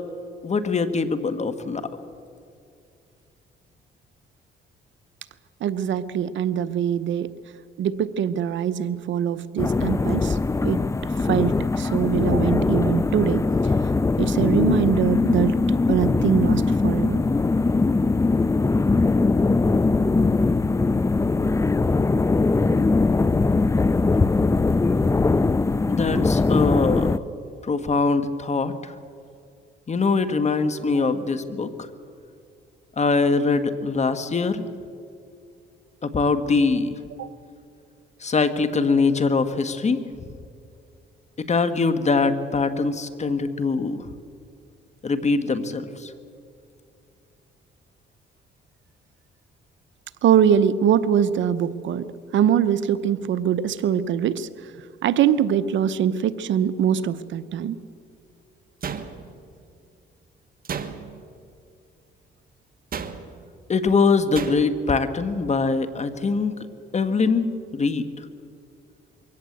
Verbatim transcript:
what we are capable of now. Exactly, and the way they depicted the rise and fall of these empires, it felt so relevant even today. It's a reminder that nothing lasts forever. That's a profound thought. You know, it reminds me of this book I read last year about the cyclical nature of history. It argued that patterns tended to repeat themselves. Oh, really? What was the book called? I'm always looking for good historical reads. I tend to get lost in fiction most of the time. It was The Great Pattern by, I think, Evelyn Reed.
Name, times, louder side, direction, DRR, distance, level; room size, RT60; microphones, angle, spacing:
voice 1, 0.4-1.8 25.9-27.2 27.6-28.9 29.9-31.7 33.0-34.6 36.0-36.9 38.2-40.0 41.5-44.1 45.0-46.1 63.7-66.5 66.9-68.1, left 4 dB, 35° left, 10 dB, 1.5 m, -22 dB
voice 2, 5.6-7.3 7.8-10.4 10.6-10.9 11.3-13.4 14.2-15.6 15.9-17.2 37.2-37.3 50.2-54.5 55.0-57.8, right 9 dB, 70° right, 14 dB, 0.8 m, -22 dB
sound 1, 9.6-27.2, left 3 dB, 15° left, 0.5 m, -21 dB
sound 2, 58.8-59.5 60.6-61.3 62.9-63.5 64.3-64.9, right 6 dB, 45° right, 1.4 m, -33 dB
23.0 x 17.0 x 8.1 m, 2.4 s
cardioid pair, 90°, 20 cm